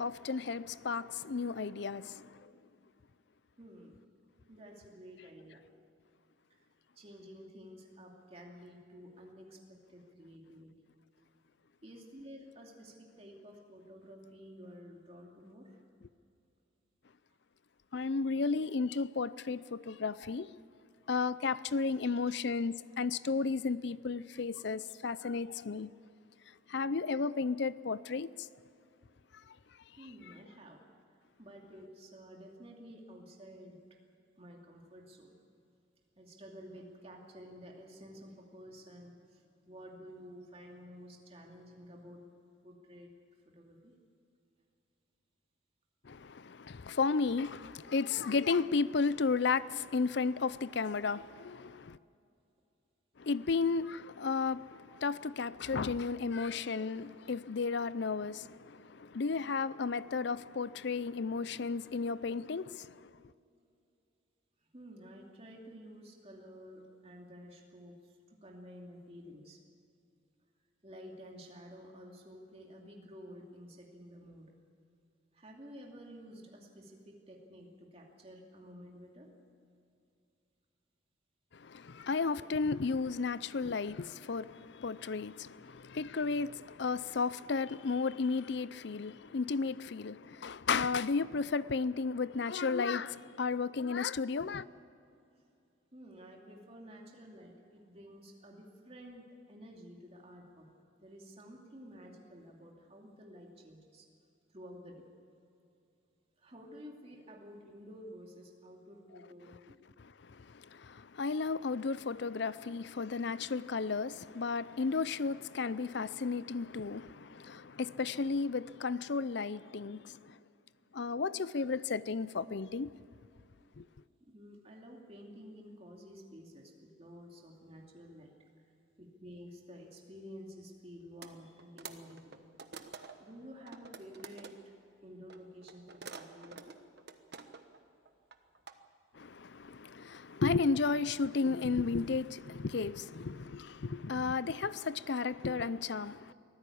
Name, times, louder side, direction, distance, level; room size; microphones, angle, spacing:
voice 1, 0.0-2.5 17.9-20.5 21.1-25.9 26.7-28.5 29.3-29.5 46.0-52.0 53.2-63.3 81.5-94.7 110.0-120.4 120.9-122.9 123.8-123.9 139.1-146.3, left 4 dB, 55° left, 0.5 m, -33 dB
voice 2, 3.6-3.9 4.5-5.6 6.5-6.7 7.0-10.7 11.8-15.8 30.0-30.8 31.4-33.8 34.4-35.4 36.2-42.2 42.6-43.1 43.5-44.0 64.7-69.6 70.8-74.5 75.3-79.3 95.9-100.7 101.0-104.1 104.5-105.0 106.4-109.8 124.2-128.3 129.0-132.4 133.2-134.5 135.0-136.8, equal, 30° right, 2.6 m, -52 dB
sound 1, 131.2-131.3 131.6-133.3 133.6-134.5 135.3-137.8 138.1-138.7, right 5 dB, 55° right, 1.2 m, -48 dB
23.5 x 14.5 x 8.6 m
head